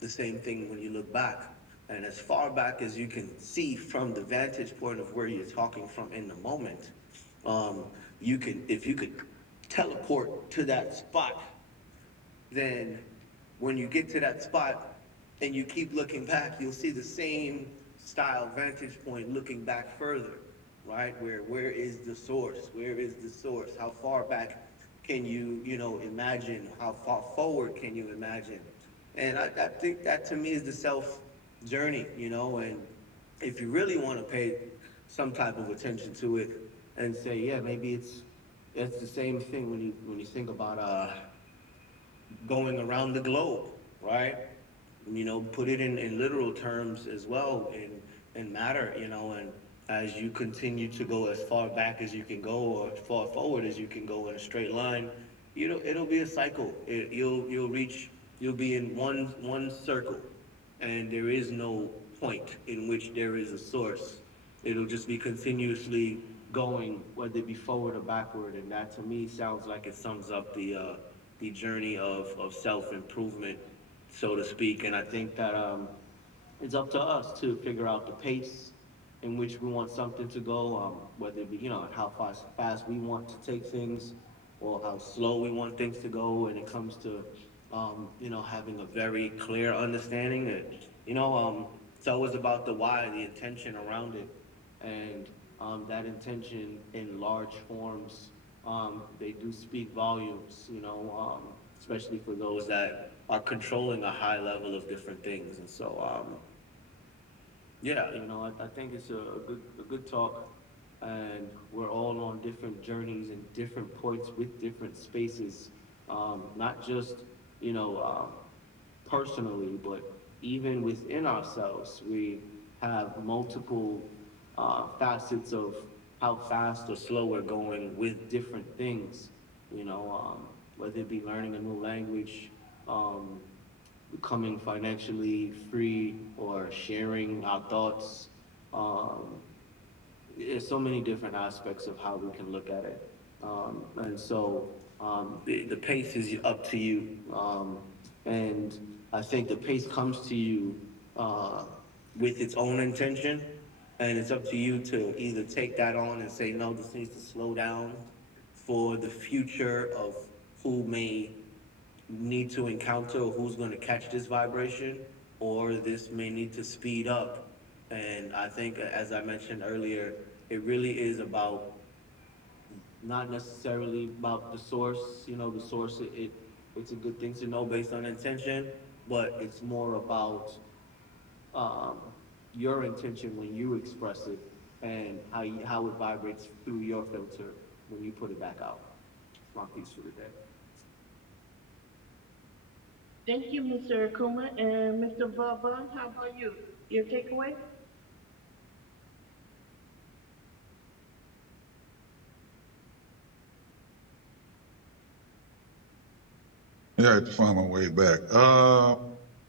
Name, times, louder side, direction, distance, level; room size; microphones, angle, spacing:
voice 1, 0.0-1.4 1.9-9.1 9.7-11.5 12.5-13.0 13.6-14.7 15.4-17.7 18.0-20.4 20.8-24.5 25.0-28.7 29.1-31.2 31.6-32.9 33.4-34.5 34.8-36.5 37.0-38.2 38.7-41.3 42.3-43.6 44.0-44.4 45.0-49.5 49.9-55.1 55.6-58.1 58.4-60.2 60.8-61.9 62.2-64.2 64.6-71.0 71.4-73.6 74.1-75.9 76.6-78.7 79.2-84.1 84.6-87.4 87.7-91.7 92.0-94.3 94.8-95.3 95.5-98.3 98.6-101.5 101.9-103.0 103.3-106.4 107.8-110.4 111.0-115.7 116.1-117.1 117.6-118.4 119.1-120.0 120.4-122.4 122.8-124.0 124.5-125.8 126.2-129.3 129.7-132.5 132.9-133.4 134.1-138.3 138.7-139.4 140.3-143.0 143.4-144.6 145.0-147.8 148.2-148.8 149.1-150.8 151.1-151.7 152.1-153.5 153.7-158.0 158.7-160.1 160.6-161.3 162.1-165.0 165.4-167.3 167.9-170.1 170.5-171.6 172.7-176.3 176.7-178.7 179.0-180.6 181.5-182.1 182.5-184.4 184.8-187.5 187.9-188.8 189.5-190.3, left 2 dB, 35° left, 3.3 m, -33 dB
voice 2, 193.3-196.6 196.9-197.6, right 2 dB, 65° right, 2.8 m, -31 dB
voice 3, 207.0-208.9, right 3 dB, 85° right, 1.3 m, -21 dB
28.0 x 26.5 x 7.4 m
head